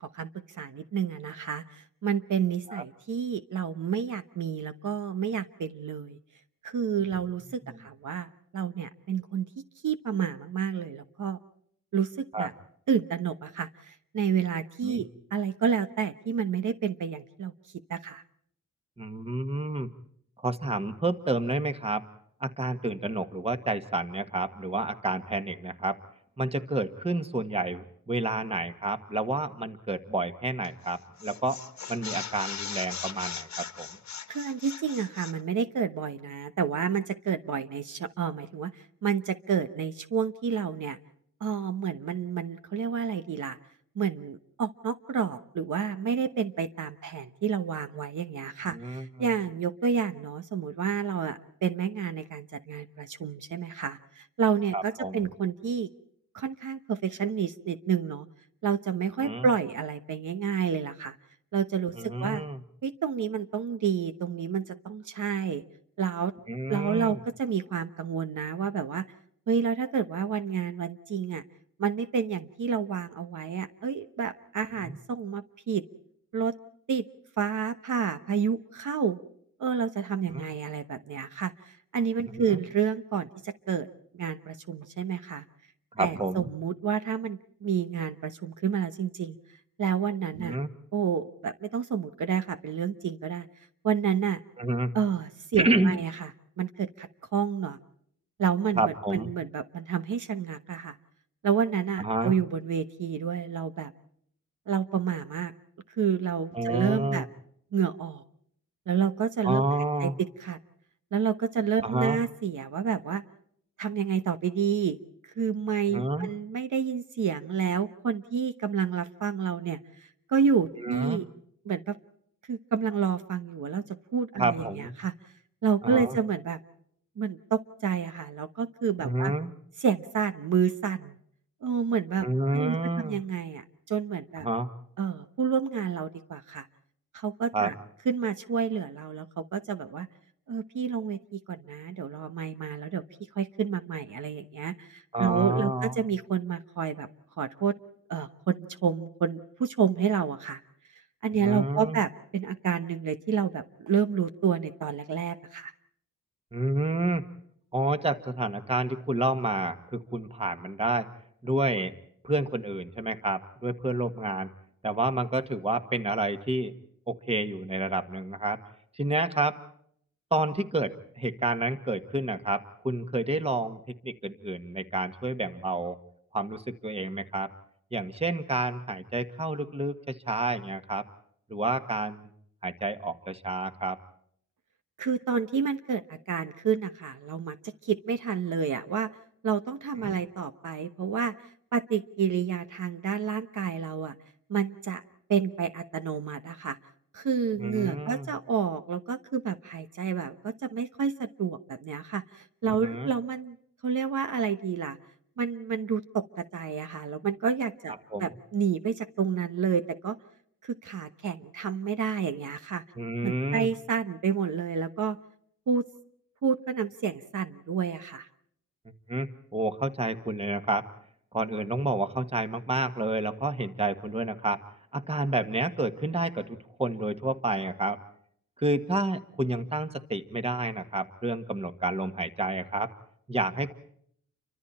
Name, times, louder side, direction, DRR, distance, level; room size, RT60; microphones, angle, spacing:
voice 1, 0.6-6.2 6.6-9.5 9.8-11.4 11.9-12.5 12.9-17.5 17.9-18.2 34.3-41.0 41.4-43.6 44.0-55.9 56.3-58.3 58.6-61.2 61.5-62.4 62.8-65.6 66.0-66.3 66.7-69.1 69.5-71.4 71.8-75.8 76.3-76.5 76.9-77.1 77.4-79.2 79.6-83.9 84.1-85.4 86.0-89.4 89.8-90.6 90.9-93.5 93.8-94.4 94.9-96.3 96.6-97.8 98.4-101.0 101.4-103.9 104.7-105.5 106.0-107.3 107.7-108.2 108.9-109.6 110.0-110.6 111.1-113.2 113.8-115.0 115.4-121.3 121.6-122.0 122.5-125.1 125.6-126.6 127.2-129.3 129.8-131.2 131.6-132.3 132.5-134.5 135.0-136.7 137.1-137.7 138.1-140.1 140.5-143.0 143.4-147.1 147.4-147.7 148.1-150.6 151.2-155.7 185.0-187.6 187.8-189.1 189.4-191.3 191.7-194.1 194.5-195.0 195.3-196.8 197.1-203.6 203.8-205.0 205.4-207.9 208.2-210.2 210.6-212.8 213.2-215.2 215.7-215.9 216.4-218.3, right 7 dB, 70° right, 10 dB, 1.2 m, -29 dB
voice 2, 19.0-19.9 20.4-22.0 22.4-26.0 26.4-31.6 31.9-33.9 48.7-49.3 54.7-55.2 59.2-59.5 62.0-62.6 66.5-67.2 74.8-75.0 80.3-80.5 82.3-82.6 86.0-86.5 90.4-90.7 94.6-94.9 95.6-96.0 98.8-99.3 102.0-102.3 106.5-107.3 109.4-110.2 111.8-112.2 115.9-116.3 120.8-121.2 124.4-125.0 125.8-126.2 129.0-129.5 132.2-133.2 134.4-134.7 137.5-137.7 145.1-146.0 151.4-152.0 156.5-157.3 157.7-161.1 161.4-161.9 162.2-164.5 164.8-166.7 167.1-168.6 168.9-169.6 170.3-176.0 176.3-177.5 177.9-181.1 181.5-182.3 182.6-184.0 190.0-190.2 197.6-198.3 202.7-203.1 208.1-208.3 213.0-213.7 218.9-220.9 221.3-224.6 224.9-228.0 228.6-232.9 233.3-233.8, right 2 dB, 20° right, 9 dB, 1.7 m, -29 dB
sound 1, 30.6-30.9 31.2-35.4, left 7 dB, 60° left, 1.4 m, -39 dB
29.5 x 25.0 x 4.3 m, 0.67 s
cardioid pair, 100°, 32 cm